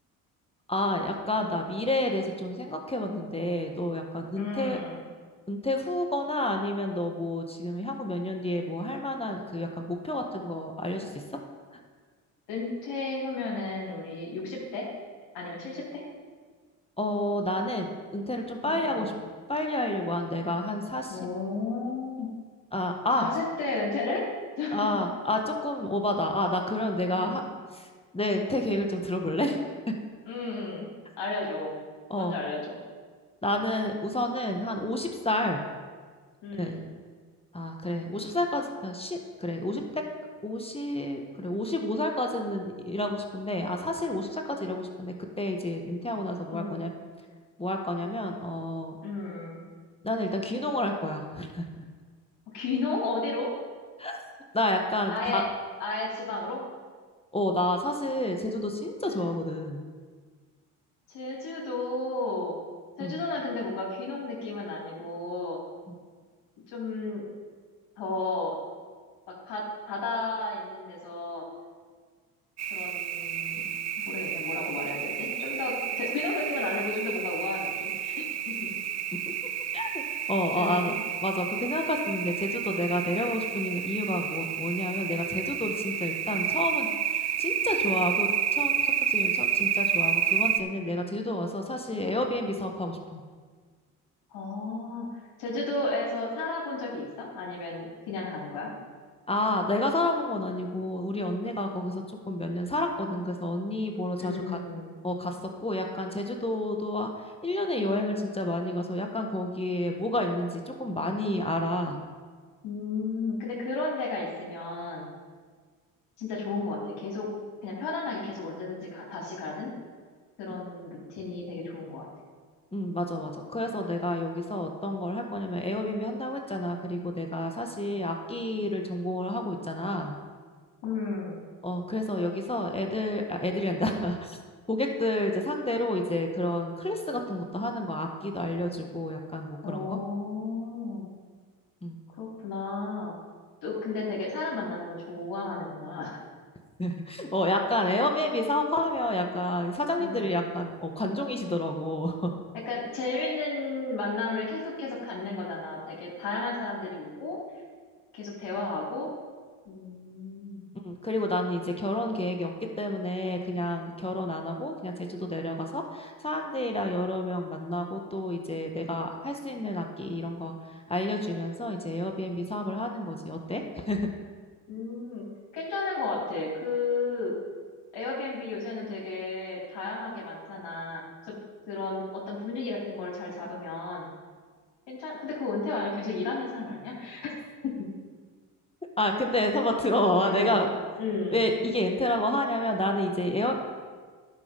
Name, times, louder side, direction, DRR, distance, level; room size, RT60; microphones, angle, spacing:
voice 1, 0.7-4.8 5.5-11.2 17.0-19.1 19.5-21.2 22.7-23.3 24.7-27.4 27.7-27.9 28.1-29.9 32.1-32.4 33.4-35.6 36.6-36.8 37.5-40.0 40.4-46.9 47.6-49.0 50.0-51.8 54.0-54.2 54.5-55.4 57.3-59.8 63.0-63.2 65.9-66.0 79.7-80.0 80.3-80.9 81.2-93.2 99.3-104.6 105.0-105.4 105.6-112.0 122.7-130.1 131.6-134.4 134.7-140.0 141.8-142.0 146.8-152.3 160.8-170.5 170.9-174.0 189.0-190.7 191.3-193.5, left 1 dB, 15° left, 3 dB, 1.5 m, -30 dB
voice 2, 4.4-5.0 12.5-14.9 15.3-16.0 18.7-19.1 21.1-22.3 23.1-24.3 24.6-25.0 27.1-27.4 30.3-30.9 31.2-31.8 32.1-32.8 36.4-36.8 46.5-46.9 49.0-49.6 52.5-53.5 55.1-55.5 55.8-56.6 59.1-59.3 61.1-62.5 63.0-65.6 66.7-67.3 68.0-68.5 69.5-71.4 72.7-73.6 74.1-78.7 80.5-80.9 94.3-98.7 104.2-104.9 112.6-115.0 116.2-117.3 117.6-119.7 120.4-122.1 130.8-131.4 139.6-141.1 142.2-143.1 143.6-146.2 150.0-150.3 152.5-157.4 158.1-159.1 159.6-160.7 174.7-175.2 175.5-177.3 177.9-181.3 181.7-184.1 184.9-187.3 187.6-187.9 190.2-190.6 191.0-191.4, left 3 dB, 70° left, -4 dB, 3.0 m, -33 dB
sound 1, 72.6-90.6, right 9 dB, 40° right, 0.7 m, -30 dB
11.5 x 6.5 x 5.2 m, 1.6 s
hypercardioid pair, 60°, 42 cm